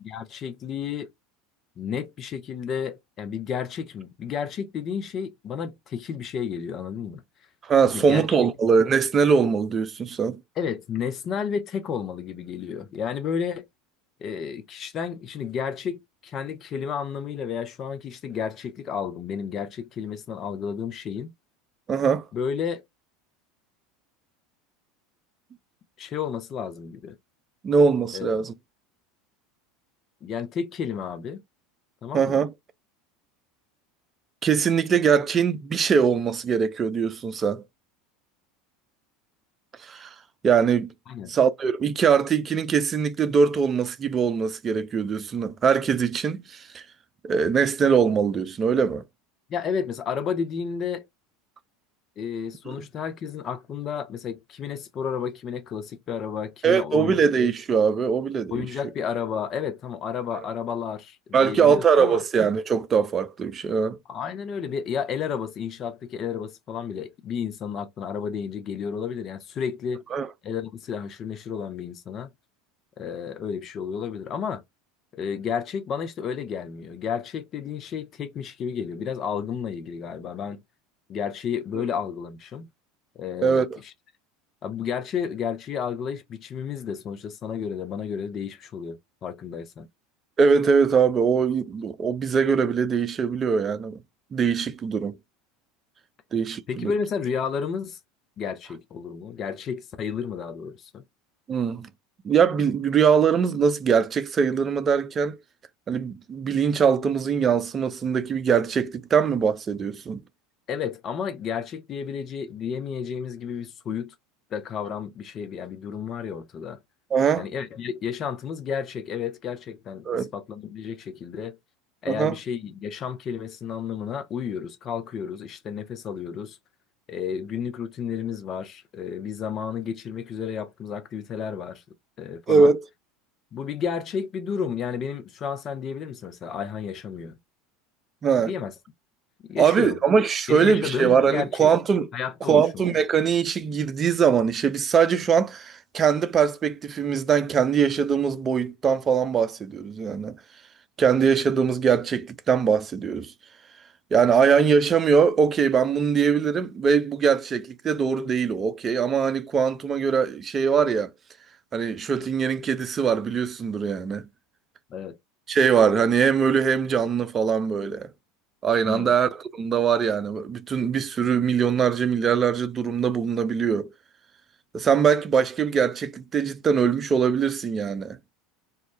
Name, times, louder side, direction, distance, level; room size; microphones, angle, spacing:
voice 1, 0.0-1.1 1.8-7.2 7.9-8.5 10.6-13.7 14.2-21.3 22.3-22.8 26.0-27.2 28.1-28.3 30.2-31.4 32.0-32.4 41.1-41.3 49.5-51.1 52.2-57.2 58.5-62.2 64.1-70.0 70.4-72.3 73.0-74.6 75.1-80.6 81.1-82.7 83.2-83.9 84.6-89.9 96.7-98.0 98.4-101.0 110.7-114.1 114.5-116.8 117.3-121.6 122.0-126.6 127.1-131.8 132.2-132.7 133.5-137.4 138.4-138.7 139.5-140.0 140.5-141.7 142.1-143.0 164.9-165.2 168.9-169.1, left 7 dB, 40° left, 0.4 m, -32 dB
voice 2, 7.6-10.4 21.9-22.2 27.6-28.5 32.1-32.5 34.4-37.6 39.8-40.1 40.4-40.9 41.3-46.8 47.2-49.0 56.6-58.7 60.3-60.4 61.3-64.0 70.1-70.3 81.8-81.9 83.4-83.7 90.4-94.0 94.3-95.2 96.3-96.9 101.5-101.9 102.2-105.4 105.9-110.2 117.1-117.5 120.1-120.3 122.1-122.4 132.5-132.8 138.2-138.5 139.6-142.1 142.5-150.4 151.0-153.3 154.1-161.1 161.7-164.2 165.5-168.1 168.6-173.9 174.7-178.2, right 6 dB, 30° right, 0.4 m, -22 dB
2.2 x 2.0 x 2.9 m
figure-of-eight pair, 80°, 0 cm